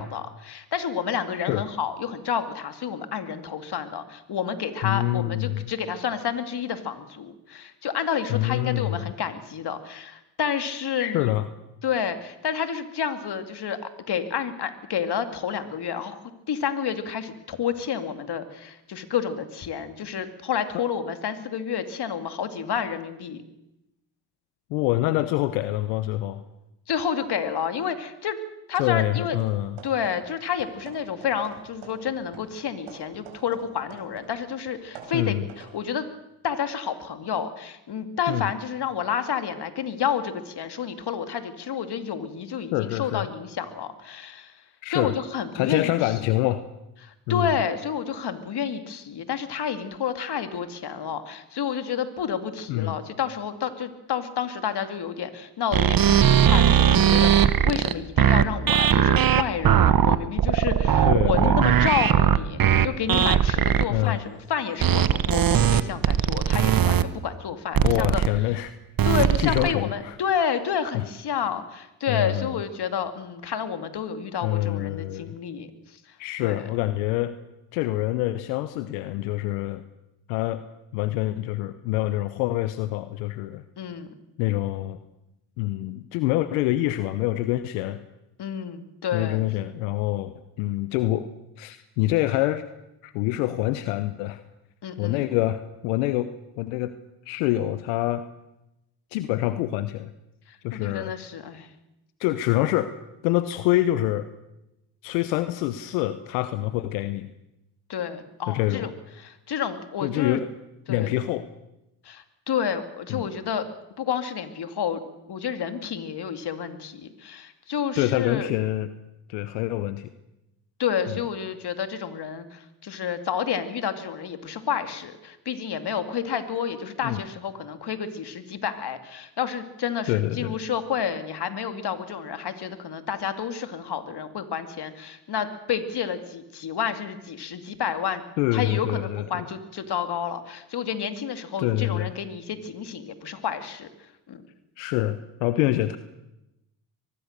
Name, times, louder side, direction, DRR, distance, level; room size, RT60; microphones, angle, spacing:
voice 1, 0.0-11.3 11.8-13.8 14.1-16.2 16.5-23.4 26.9-28.4 28.7-29.4 29.8-36.1 36.4-44.5 44.9-46.1 47.0-68.2 69.0-75.7 76.4-76.7 83.8-84.1 88.4-89.4 94.8-95.3 100.5-101.7 107.9-108.9 109.2-110.4 110.9-111.1 112.0-113.7 114.0-115.0 115.3-118.5 120.8-138.2 138.5-143.9 144.3-144.4, left 8 dB, 55° left, 9 dB, 2.7 m, -30 dB
voice 2, 4.8-5.7 8.3-9.1 11.0-11.5 20.7-20.8 24.7-26.4 28.8-29.8 35.1-35.4 38.3-38.5 42.7-43.3 44.8-45.2 45.5-46.6 47.3-47.5 52.7-53.0 61.0-61.6 63.9-64.2 67.8-68.7 69.4-70.2 70.9-71.0 72.1-72.6 74.4-75.4 76.2-77.3 77.7-79.8 80.3-80.6 80.9-83.6 84.4-85.0 85.6-88.0 89.1-91.3 91.6-92.6 93.0-94.4 95.0-96.3 96.6-96.9 97.3-98.2 99.1-100.1 100.6-101.1 102.2-102.9 103.2-104.3 105.0-107.3 108.5-108.9 110.0-110.5 110.9-111.5 113.1-113.3 118.0-118.9 119.3-120.1 127.0-127.2 130.1-130.6 138.4-139.5 141.6-142.1 144.8-146.0, left 16 dB, 85° left, 12 dB, 1.0 m, -26 dB
sound 1, 29.4-30.3 30.6-34.4 34.7-35.8, right 7 dB, 75° right, 5.1 m, -47 dB
sound 2, 55.7-63.9 64.8-67.0 67.7-68.3 69.0-69.7, right 9 dB, 45° right, 1.4 m, -19 dB
23.5 x 20.0 x 6.7 m, 0.90 s
hypercardioid pair, 55°, 47 cm